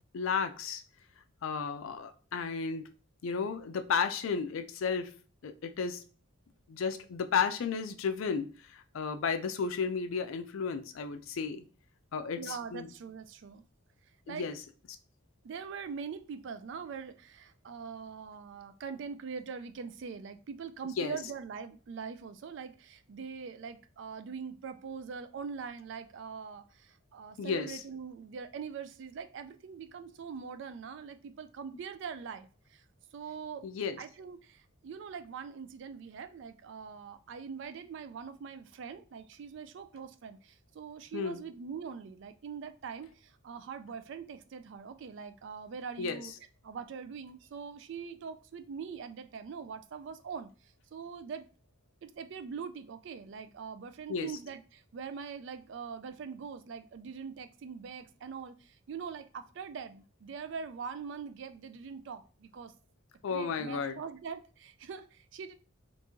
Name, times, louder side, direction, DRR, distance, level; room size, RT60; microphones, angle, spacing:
voice 1, 0.1-0.8 1.4-2.9 3.2-5.1 5.4-6.0 6.7-11.7 12.1-12.9 14.3-14.6 21.0-21.2 27.4-27.8 33.6-34.0 41.1-41.4 46.0-46.2 54.1-54.3 63.2-64.0, left 5 dB, 75° left, 8 dB, 0.4 m, -33 dB
voice 2, 12.4-13.7 14.3-14.5 15.4-32.8 33.1-33.7 34.0-46.3 46.6-51.5 52.0-62.7 63.3-65.5, right 6 dB, 60° right, 11 dB, 0.3 m, -43 dB
2.9 x 2.5 x 3.6 m, 0.37 s
head